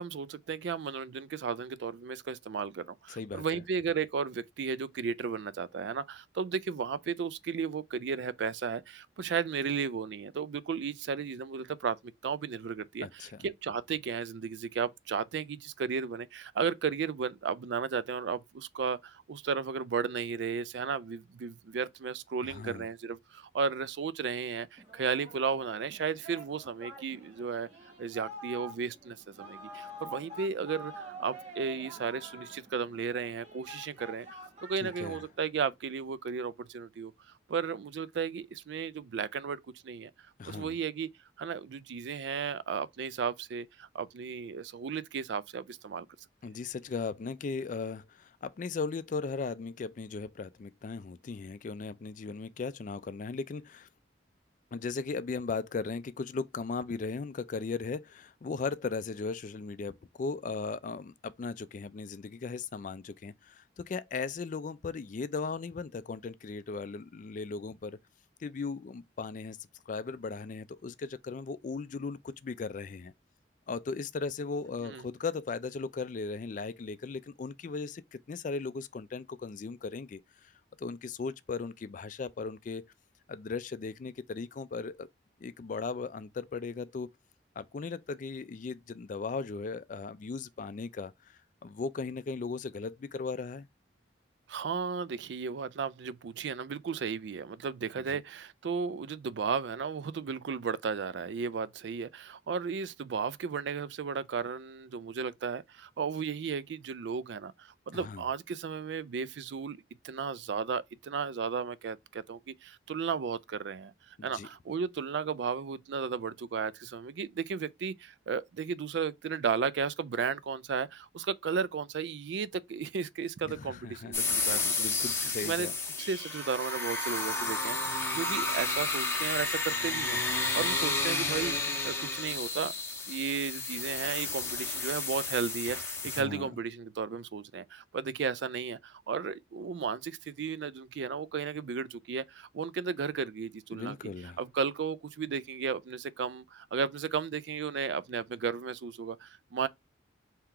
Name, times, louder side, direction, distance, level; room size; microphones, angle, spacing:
voice 1, 0.0-27.7 28.0-34.4 34.7-37.1 37.5-40.1 40.5-41.1 41.4-46.1 74.8-75.0 94.5-109.8 110.0-113.9 114.2-124.9 125.2-125.7 126.0-130.2 130.5-131.5 131.8-132.7 133.1-144.0 144.4-149.7, right 6 dB, 70° right, 0.4 m, -34 dB
voice 2, 3.1-3.6 13.0-13.4 22.4-22.9 34.8-35.2 40.4-40.8 46.4-53.9 54.7-68.0 68.4-69.6 69.9-73.1 73.7-80.5 80.8-82.8 83.3-85.1 85.4-87.1 87.6-93.7 98.1-98.2 107.9-108.2 114.2-114.5 123.4-125.7 136.0-136.5 143.7-144.4, left 4 dB, 45° left, 0.3 m, -37 dB
Singing, 24.8-35.7, right 1 dB, 40° right, 1.3 m, -48 dB
sound 1, 124.1-136.2, left 3 dB, 15° left, 1.1 m, -32 dB
3.7 x 2.9 x 4.4 m
head